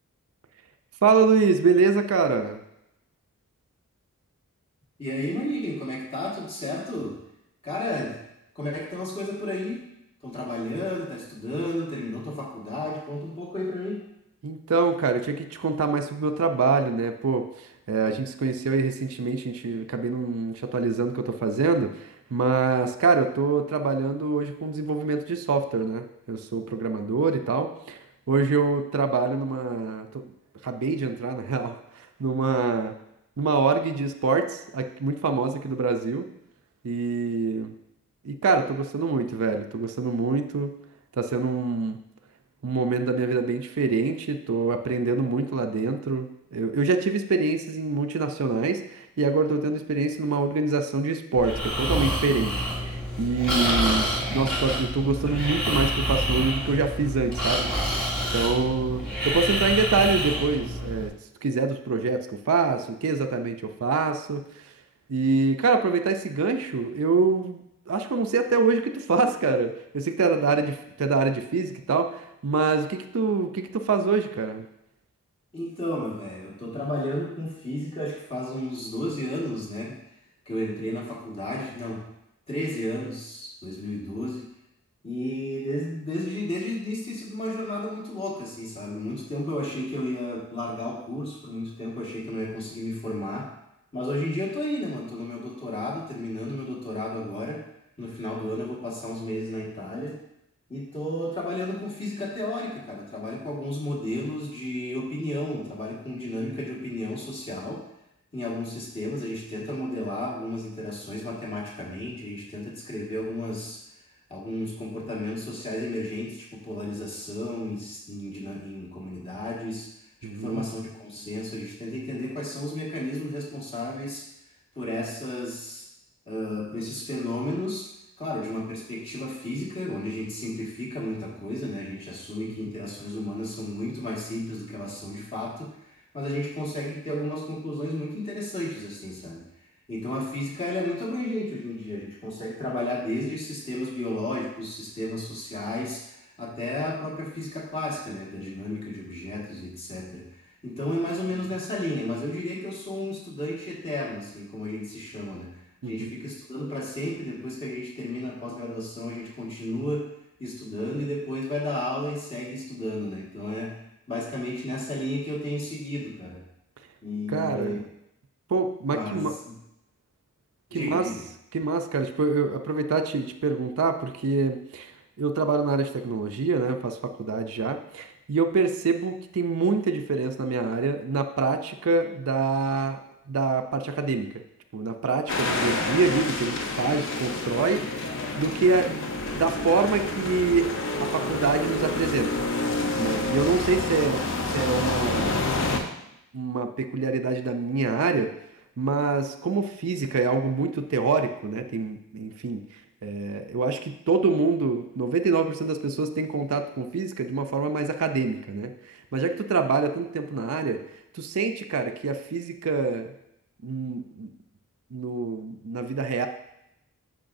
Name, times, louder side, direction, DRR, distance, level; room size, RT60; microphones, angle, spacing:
voice 1, 1.0-2.6 14.4-28.0 28.3-30.1 30.6-31.8 32.2-32.9 33.4-36.3 36.8-37.7 38.2-40.7 41.2-42.0 42.6-57.7 58.3-61.1 61.4-64.4 65.1-74.7 120.2-120.6 155.8-156.1 167.3-167.7 168.5-169.3 170.7-171.1 171.5-174.9 175.2-183.0 183.3-184.3 184.7-188.1 188.4-190.7 191.0-192.3 193.0-194.2 194.5-195.4 196.3-198.3 198.8-202.6 203.0-210.8 211.1-213.1 213.6-214.3 214.9-216.3, right 4 dB, 70° right, 7 dB, 0.5 m, -25 dB
voice 2, 5.0-7.2 7.6-8.3 8.5-9.9 10.2-14.1 75.5-80.0 80.4-82.0 82.5-84.5 85.0-93.5 93.9-97.7 98.0-100.2 100.7-107.9 108.3-113.8 114.3-119.9 120.3-124.3 124.7-125.9 126.3-127.9 128.2-139.5 139.9-160.1 160.4-163.8 164.1-166.4 167.0-167.8 168.9-169.6 170.7-171.2, left 1 dB, 25° left, -3 dB, 1.6 m, -33 dB
Breathing, 51.4-61.1, equal, 5° left, 1.6 m, -27 dB
sound 1, 185.3-195.8, left 2 dB, 60° left, 0.8 m, -28 dB
8.7 x 6.1 x 2.6 m, 0.81 s
head